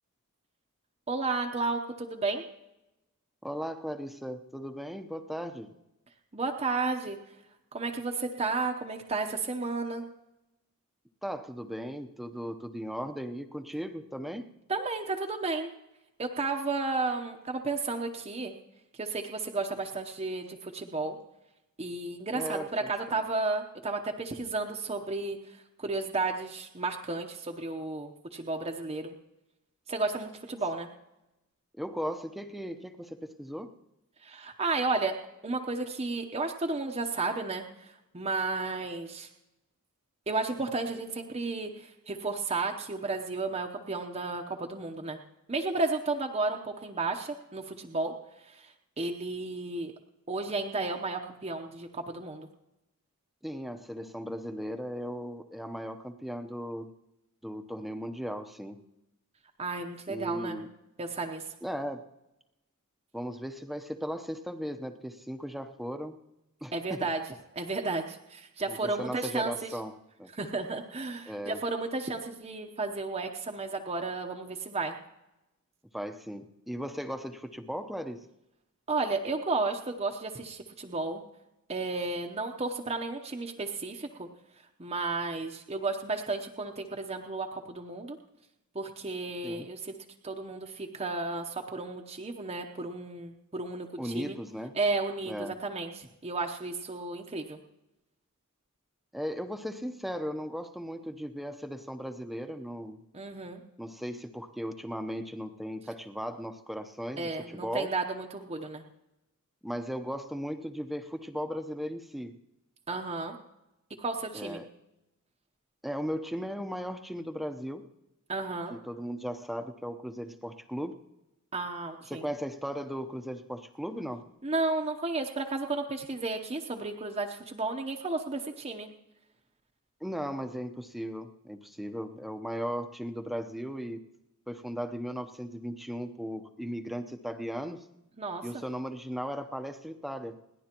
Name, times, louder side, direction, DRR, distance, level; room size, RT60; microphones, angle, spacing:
voice 1, 1.1-2.4 6.3-7.2 7.7-10.1 14.7-15.7 16.2-18.5 18.9-21.2 21.8-29.1 29.9-30.9 34.2-35.2 35.4-39.3 40.3-45.2 45.5-49.9 50.3-52.5 59.6-60.6 61.0-61.5 66.7-67.2 67.5-69.8 70.3-75.0 78.9-81.2 81.7-84.3 84.6-88.2 88.7-89.9 90.2-94.4 94.7-97.6 103.1-103.6 107.2-108.8 112.9-113.4 114.0-114.6 118.3-118.7 121.5-122.3 124.4-128.9 138.2-138.6, right 3 dB, 30° right, 3 dB, 0.8 m, -33 dB
voice 2, 3.4-5.7 11.2-14.5 22.3-22.9 31.8-33.7 53.4-56.9 57.4-58.8 60.1-60.7 61.6-62.1 63.1-66.2 66.6-67.1 68.7-70.3 71.3-71.6 75.9-78.2 89.4-89.7 94.0-94.7 95.2-95.5 99.1-103.0 103.8-107.9 109.6-112.3 114.3-114.7 115.8-117.9 118.7-121.0 122.1-124.2 130.0-134.0 134.5-137.8 138.4-140.4, equal, ahead, 8 dB, 0.8 m, -37 dB
29.5 x 11.0 x 3.0 m, 0.93 s
head